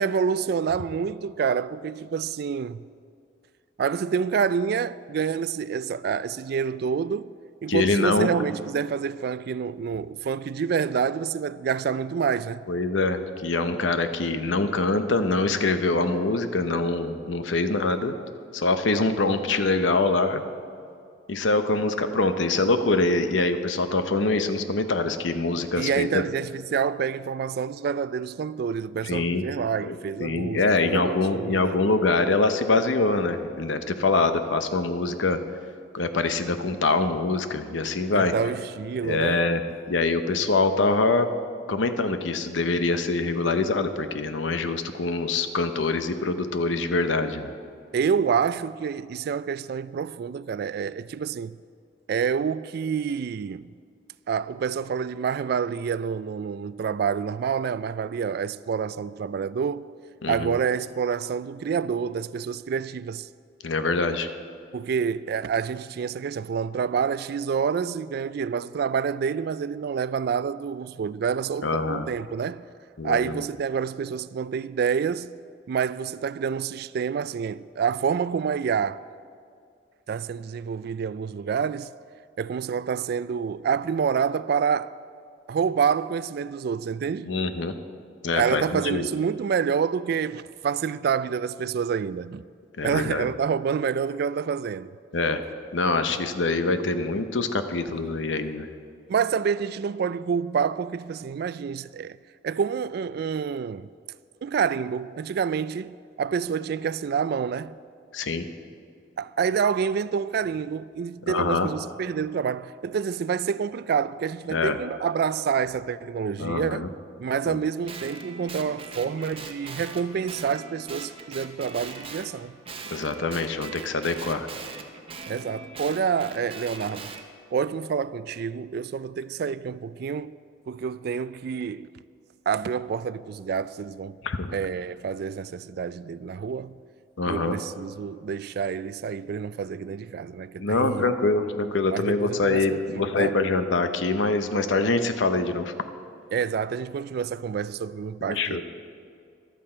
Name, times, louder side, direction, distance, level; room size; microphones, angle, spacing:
voice 1, 0.0-2.8 3.8-7.3 7.6-12.6 25.8-31.8 38.1-39.4 47.9-51.6 52.1-53.7 54.3-59.8 60.3-63.3 64.7-72.7 73.0-75.3 75.7-79.0 80.1-81.9 82.4-84.9 85.5-87.3 88.3-92.4 92.8-94.9 99.1-102.2 102.4-103.9 104.4-107.7 109.2-116.9 117.2-122.5 125.3-127.1 127.5-130.3 130.7-131.9 132.5-134.2 134.5-136.8 137.3-141.1 141.9-142.8 143.2-143.4 146.3-148.6, right 6 dB, 55° right, 0.3 m, -27 dB
voice 2, 7.7-8.3 12.7-18.1 18.5-20.4 21.3-26.2 29.0-29.4 29.8-35.4 35.9-38.3 39.0-39.6 39.9-41.3 41.7-47.5 60.2-60.6 63.6-64.3 71.6-72.1 73.0-73.4 87.2-87.8 88.2-89.1 92.8-93.3 95.1-95.4 95.7-98.7 108.1-108.5 111.3-111.7 114.5-114.8 116.4-116.9 117.5-117.6 122.9-124.5 134.2-134.6 137.2-137.6 140.6-145.7 148.3-148.6, left 3 dB, 85° left, 0.8 m, -24 dB
Guitar, 117.9-122.3 122.7-127.2, right 4 dB, 30° right, 0.8 m, -40 dB
14.5 x 12.0 x 4.4 m
head